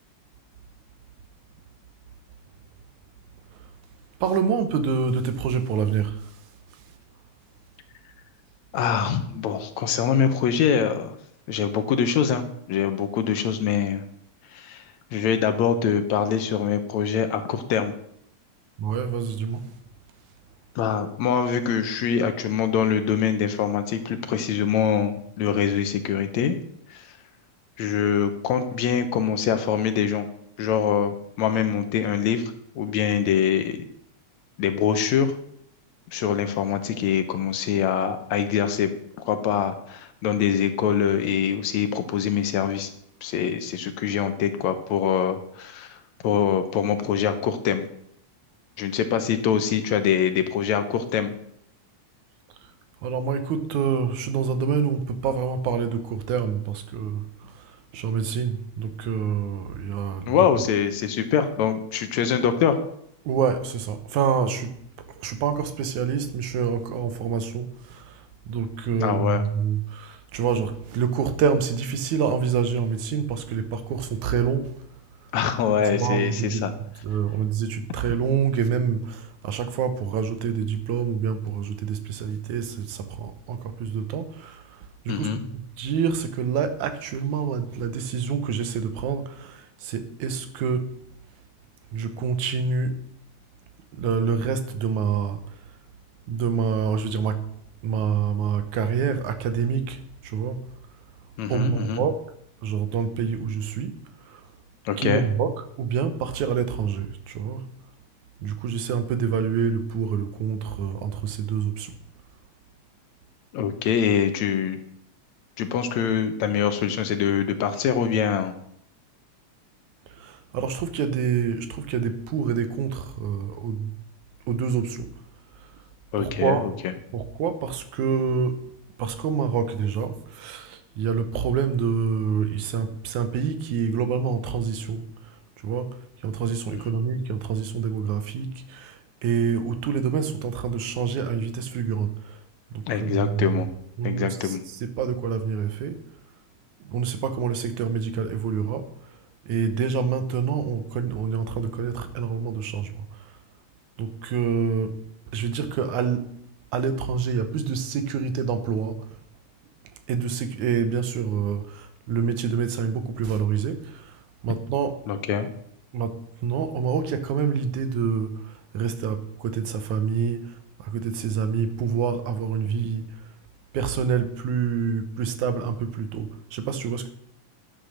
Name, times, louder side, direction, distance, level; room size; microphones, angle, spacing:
voice 1, 4.2-6.4 18.8-19.8 53.0-60.4 63.3-64.8 65.2-74.9 75.9-76.6 77.0-90.9 91.9-93.0 93.9-95.6 96.3-97.5 97.8-100.7 101.5-102.2 102.6-104.0 104.3-104.4 105.0-105.5 105.8-107.7 108.4-111.9 120.1-124.0 124.5-125.1 126.2-126.8 127.1-128.7 129.0-135.1 135.6-142.4 142.7-143.6 144.0-146.0 146.9-149.1 149.4-153.3 154.0-155.1 155.3-156.4 156.7-159.1 160.1-165.0 165.9-173.3 173.7-177.1, right 6 dB, 80° right, 2.4 m, -27 dB
voice 2, 8.7-11.1 11.5-14.0 14.5-14.8 15.1-17.9 20.8-26.6 26.9-27.1 27.8-30.3 30.6-33.8 34.6-35.4 36.1-38.9 39.2-42.9 43.2-47.9 48.8-51.3 60.3-62.8 69.0-69.4 75.3-76.7 85.1-85.4 101.4-102.0 104.9-105.3 113.5-114.8 115.6-118.6 126.1-126.7 136.7-136.8 142.9-143.7 144.0-144.6 165.1-165.5, left 8 dB, 75° left, 2.1 m, -24 dB
10.5 x 7.0 x 6.4 m
omnidirectional pair, 3.4 m